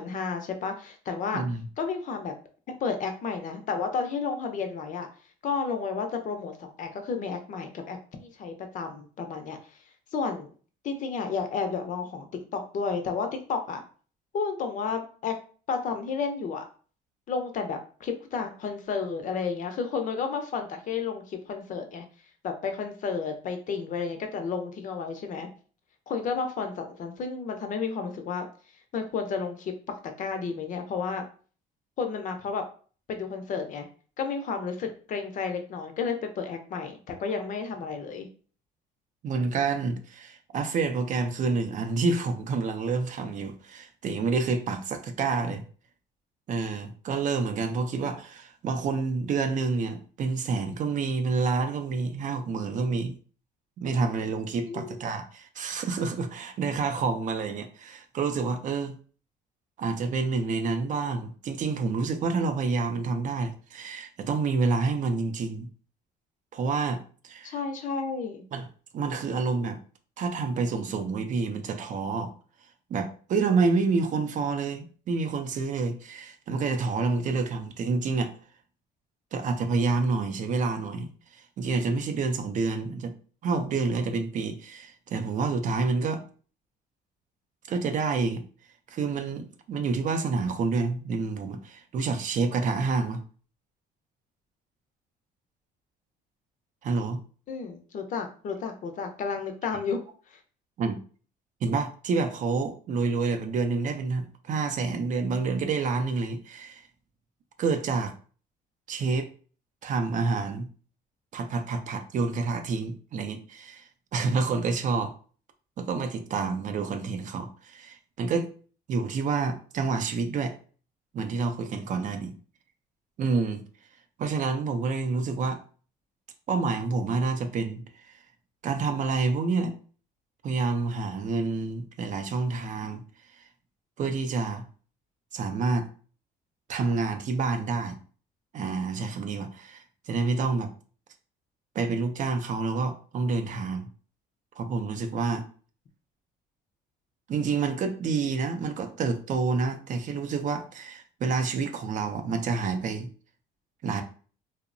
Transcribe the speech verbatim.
พันห้า ใช่เปล่า แต่ว่าอืม ก็มีความแบบไปเปิดแอ็กใหม่นะ แต่ว่าตอนที่ลงทะเบียนไว้อะ ก็ลงไว้ว่าจะโพรโมต สอง แอ็ก ก็คือมีแอ็กใหม่กับแอ็กที่ใช้ประจำ ประมาณเนี้ย ส่วนจริง ๆ อะ อยาก แอบอยากลองของ TikTok ด้วย แต่ว่า TikTok อะ พูดตรง ๆ ว่าแอ็กประจำที่เล่นอยู่อะ ลงแต่แบบคลิปจากคอนเสิร์ต อะไรอย่างเงี้ย คือคนมันก็มาฟอนจากที่ลงคลิปคอนเสิร์ตไง แบบไปคอนเสิร์ต ไปติ่ง ไปอะไรอย่างเงี้ย ก็จะลงทิ้งเอาไว้ ใช่ไหม คนก็มาฟอนจากนั้น ซึ่งมันทำให้มีความรู้สึกว่า มันควรจะลงคลิปปักตะกร้าดีไหมเนี่ย เพราะว่าคนมันมาเพราะแบบไปดูคอนเสิร์ตไง ก็มีความรู้สึกเกรงใจเล็กน้อย ก็เลยไปเปิดแอ็กใหม่ แต่ก็ยังไม่ได้ทำอะไรเลย เหมือนกัน Affiliate โปรแกรมคือหนึ่งอันที่ผมกำลังเริ่มทำอยู่ แต่ยังไม่ได้เคยปักสักตะกร้าเลย เออ ก็เริ่มเหมือนกัน เพราะคิดว่าบางคนเดือนหนึ่งเนี่ยเป็นแสนก็มี เป็นล้านก็มี ห้าหกหมื่นก็มี ไม่ทำอะไรลงคลิปปักตะกร้า ได้ค่าคอมอะไรอย่างเงี้ย ก็รู้สึกว่า เออ อาจจะเป็นหนึ่งในนั้นบ้าง จริง ๆ ผมรู้สึกว่าถ้าเราพยายามมันทำได้ แต่ต้องมีเวลาให้มันจริง ๆ เพราะว่า ใช่ ๆ มัน มันคืออารมณ์แบบ ถ้าทำไปส่ง ๆ เว้ยพี่ มันจะท้อ แบบ เฮ้ย ทำไมไม่มีคนฟอลเลย ไม่มีคนซื้อเลย แล้วมันก็จะท้อ แล้วมันก็จะเลิกทำ แต่จริง ๆ อะ ก็อาจจะพยายามหน่อย ใช้เวลาหน่อย จริง ๆ อาจจะไม่ใช่เดือน สอง เดือน อาจจะ ห้าหก เดือน หรืออาจจะเป็นปี แต่ผมว่าสุดท้ายมันก็ ก็จะได้เอง คือมัน มันอยู่ที่วาสนาคนด้วยนะในมุมผมอะ รู้จักเชฟกระทะห้างเปล่า? ฮัลโหล อืม รู้จัก รู้จัก รู้จัก กำลังนึกตาม อยู่ อืม เห็นเปล่า ที่แบบเขารวย ๆ แบบเดือนหนึ่งได้เป็น ห ห้าแสน เดือน บางเดือนก็ได้ ล้านหนึ่ง อะไรงี้ เกิดจากเชฟทำอาหารผัด ๆ ๆ ๆ โยนกระทะทิ้ง อะไรงี้ แล้วคนก็ชอบ แล้วก็มาติดตาม มาดูคอนเทนต์เขา มันก็อยู่ที่ว่าจังหวะชีวิตด้วย เหมือนที่เราคุยกันก่อนหน้านี้ อืม เพราะฉะนั้นผมก็เลยรู้สึกว่า เป้าหมายของผมอะน่าจะเป็นการทำอะไรพวกเนี้ย พยายามหาเงินหลาย ๆ ช่องทาง เพื่อที่จะสามารถทำงานที่บ้านได้ อา ใช้คำนี้ดีกว่า จะได้ไม่ต้องแบบไปเป็นลูกจ้างเขา แล้วก็ต้องเดินทาง เพราะผมรู้สึกว่า จริง ๆ มันก็ดีนะ มันก็เติบโตนะ แต่แค่รู้สึกว่า เวลาชีวิตของเราอะมันจะหายไปหลาย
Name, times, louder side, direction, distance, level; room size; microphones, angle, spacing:
voice 1, 0.0-1.4 1.8-2.3 2.8-5.1 5.4-9.8 10.1-10.5 10.8-12.3 12.5-13.8 14.3-15.4 15.7-16.6 17.3-22.0 22.4-25.5 26.1-28.5 28.9-31.2 32.0-32.6 33.1-33.9 34.2-38.3 54.7-55.0 67.4-68.4 97.5-100.0 100.3-100.4, left 5 dB, 50° left, 0.5 m, -32 dB
voice 2, 1.3-1.6 39.2-45.6 46.5-53.1 53.8-58.9 59.8-65.7 66.5-67.5 68.5-68.6 68.9-69.8 70.2-72.3 72.9-78.3 79.3-83.1 83.4-86.2 87.7-88.4 88.9-93.2 96.8-97.2 100.8-101.0 101.6-106.8 107.6-108.1 108.9-109.3 109.8-110.7 111.3-115.1 115.8-118.5 118.9-120.5 121.1-122.3 123.2-123.6 124.2-125.6 126.5-127.8 128.1-128.2 128.6-129.7 130.4-133.0 133.3-133.4 134.0-134.6 135.3-135.9 136.7-138.0 138.5-140.7 141.8-143.9 144.6-145.5 147.3-153.1 153.8-154.0, right 4 dB, 50° right, 0.4 m, -28 dB
2.7 x 2.0 x 2.5 m
cardioid pair, 110°, 17 cm